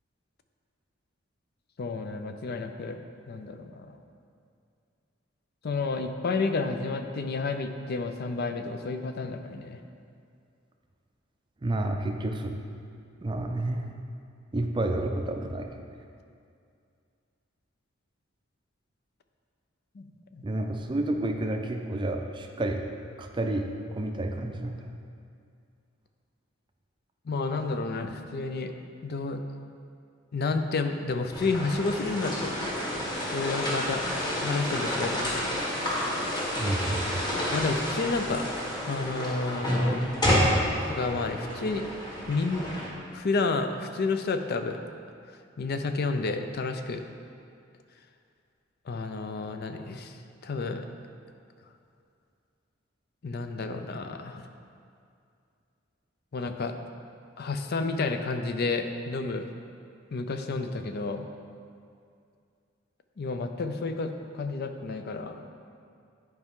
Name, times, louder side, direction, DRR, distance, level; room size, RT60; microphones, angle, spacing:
voice 1, 1.8-3.0 3.3-4.0 5.6-9.8 19.9-20.4 27.3-28.7 29.0-29.4 30.3-32.9 33.3-34.0 34.4-35.6 37.5-38.4 38.9-40.0 40.9-41.8 42.3-42.7 43.1-44.8 45.6-47.0 48.9-50.9 53.2-54.5 56.3-56.7 57.4-59.5 60.1-61.3 63.2-65.5, left 3 dB, 55° left, 7 dB, 0.5 m, -30 dB
voice 2, 11.6-12.6 13.2-14.0 14.5-15.8 20.4-22.8 23.2-24.9 36.6-37.3, right 1 dB, 25° right, 4 dB, 0.5 m, -30 dB
rain on the window open close, 31.3-42.9, equal, 20° left, 1.4 m, -29 dB
10.5 x 4.6 x 3.7 m, 2.4 s
head